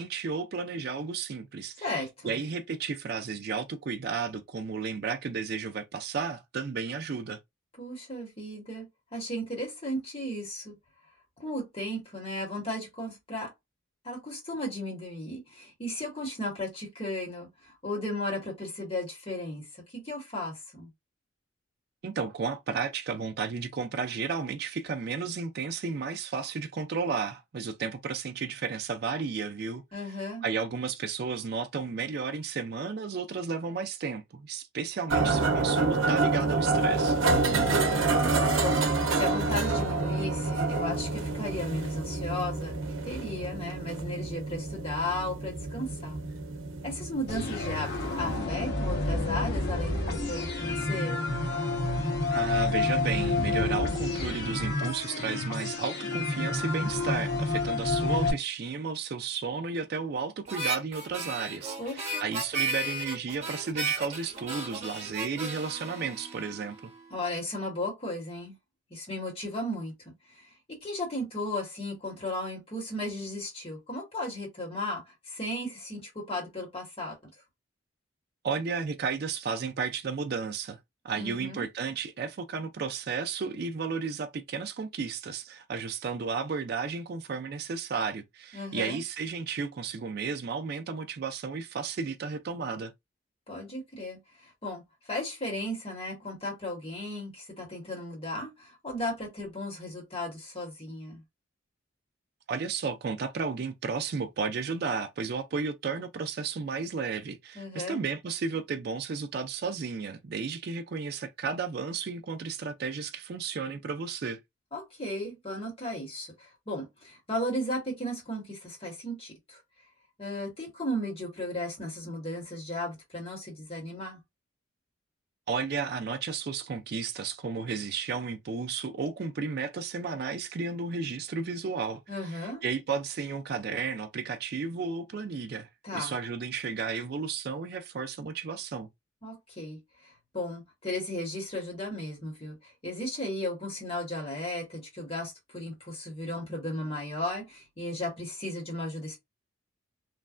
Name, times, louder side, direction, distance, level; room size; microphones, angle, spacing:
voice 1, 0.0-7.4 22.0-29.8 30.4-37.2 52.3-66.7 78.4-80.8 81.0-92.9 102.5-114.4 125.5-138.9, right 5 dB, 50° right, 0.4 m, -33 dB
voice 2, 1.8-2.4 7.8-10.7 11.4-13.5 14.0-20.9 29.9-30.4 37.4-38.1 38.3-46.2 46.8-51.3 61.8-62.3 67.1-68.5 68.9-69.9 70.3-77.2 81.1-81.6 88.5-89.0 93.5-101.2 107.5-108.0 114.7-119.6 120.2-124.2 132.1-132.6 135.8-136.1 139.2-139.8 140.0-149.2, left 1 dB, 30° left, 1.3 m, -35 dB
sound 1, 35.1-48.4, right 3 dB, 80° right, 0.7 m, -28 dB
sound 2, 47.3-58.3, left 3 dB, 55° left, 1.0 m, -29 dB
Harmonica, 60.5-67.0, right 3 dB, 35° right, 1.0 m, -34 dB
3.1 x 2.2 x 2.4 m
head